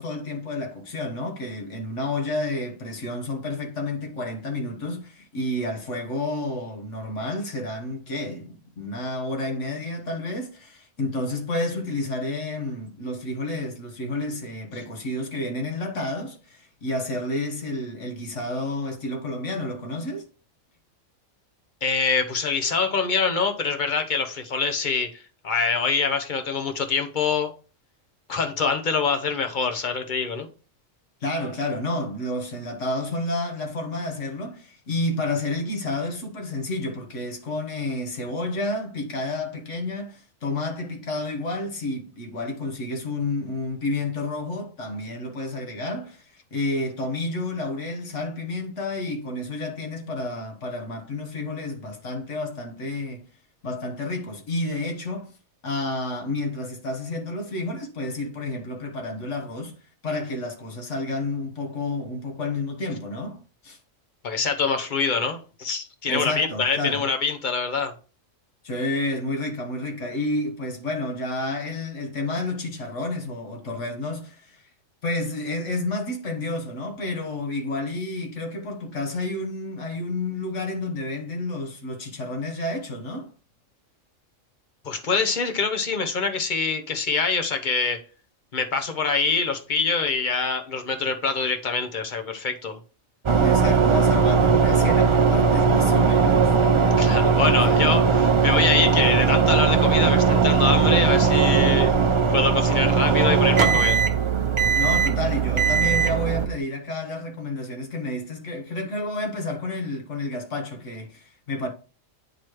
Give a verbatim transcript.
todo el tiempo de la cocción, ¿no? Que en una olla de presión son perfectamente cuarenta minutos y al fuego normal serán, ¿qué? Una hora y media tal vez. Entonces puedes utilizar em, los frijoles, los frijoles eh, precocidos que vienen enlatados y hacerles el, el guisado estilo colombiano, ¿lo conoces? Eh, pues el guisado colombiano no, pero es verdad que los frijoles sí. Eh, hoy además que no tengo mucho tiempo, cuanto antes lo voy a hacer mejor, ¿sabes lo que te digo, no? Claro, claro, no, los enlatados son la, la forma de hacerlo y para hacer el guisado es súper sencillo porque es con eh, cebolla picada pequeña, tomate picado igual, si igual y consigues un, un pimiento rojo también lo puedes agregar, eh, tomillo, laurel, sal, pimienta y con eso ya tienes para, para armarte unos frijoles bastante, bastante, bastante ricos y de hecho ah, mientras estás haciendo los frijoles puedes ir por ejemplo preparando el arroz para que las cosas salgan un poco, un poco al mismo tiempo, ¿no? Para que sea todo más fluido, ¿no? Uf, tiene buena Exacto, pinta, ¿eh? Tiene claro. buena pinta, la verdad. Sí, es muy rica, muy rica. Y pues bueno, ya el, el tema de los chicharrones o, o torreznos, pues es, es más dispendioso, ¿no? Pero igual y creo que por tu casa hay un, hay un lugar en donde venden los, los chicharrones ya hechos, ¿no? Pues puede ser, creo que sí, me suena que sí, que sí hay, o sea que me paso por ahí, los pillo y ya los meto en el plato directamente, o sea que perfecto. Exacto, vas armando una cena por partes más o menos. Claro, bueno, yo me voy a ir, que de tanto hablar de comida me está entrando hambre, a ver si puedo cocinar rápido y ponerme a comer. No, total, y yo también ya voy a pedir acá las recomendaciones que me diste. Es que creo que voy a empezar con el, con el gazpacho, que me parece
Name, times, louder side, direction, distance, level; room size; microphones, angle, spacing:
voice 1, 0.0-20.2 31.2-53.2 53.6-55.4 55.6-59.7 60.0-63.8 66.1-67.1 68.6-74.7 75.0-83.3 93.3-96.5 104.7-111.7, left 2 dB, 65° left, 1.5 m, -30 dB
voice 2, 21.8-27.5 28.3-30.5 64.2-67.9 84.8-88.0 88.5-92.8 97.0-101.9 102.3-104.0, left 5 dB, 40° left, 0.9 m, -25 dB
sound 1, 93.3-106.5, right 5 dB, 50° right, 0.3 m, -19 dB
8.9 x 3.1 x 4.6 m
omnidirectional pair, 1.4 m